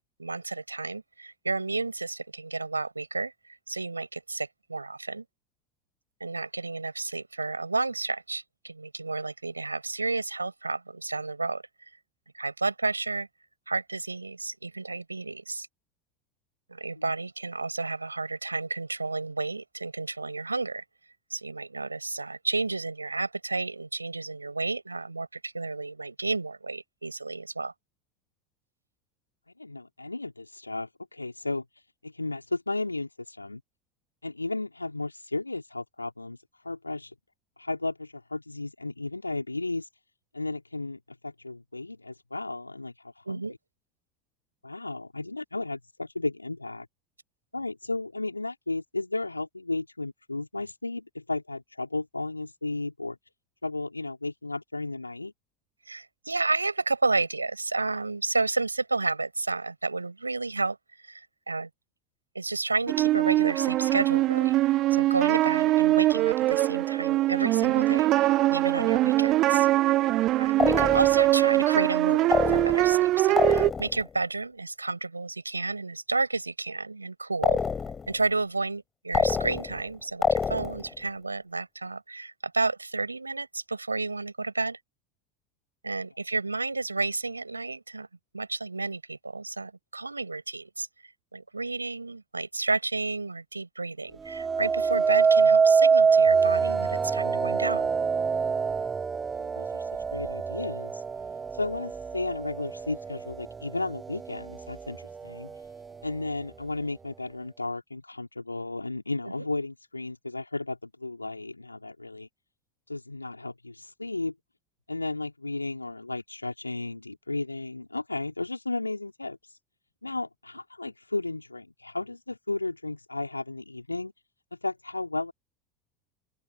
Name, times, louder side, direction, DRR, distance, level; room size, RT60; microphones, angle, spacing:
voice 1, 0.2-3.3 3.7-5.2 6.2-11.6 12.3-13.3 13.7-15.7 16.7-20.8 21.3-27.7 43.3-43.5 55.9-60.8 61.0-61.2 61.5-61.7 62.3-64.5 64.9-69.7 70.4-77.6 78.1-84.8 85.8-88.1 88.3-90.9 91.3-97.9 109.2-109.3, right 3 dB, 85° right, 7.8 m, -31 dB
voice 2, 29.6-31.6 32.0-33.6 34.2-36.4 36.6-37.1 37.6-39.9 40.3-43.4 44.6-46.9 47.5-53.2 53.6-55.3 99.3-101.0 101.5-105.5 106.0-112.3 112.9-114.3 114.9-119.6 120.0-124.1 124.6-125.3, left 2 dB, 90° left, 3.1 m, -34 dB
sound 1, 62.9-73.7, right 16 dB, 45° right, 1.0 m, -22 dB
sound 2, 70.6-71.3 72.3-73.0 73.4-74.1 77.4-78.2 79.1-79.9 80.2-80.9, left 5 dB, 20° left, 5.6 m, -27 dB
sound 3, 94.3-103.4 104.0-104.4, right 5 dB, 20° right, 0.6 m, -24 dB
open air
figure-of-eight pair, 75°, 0 cm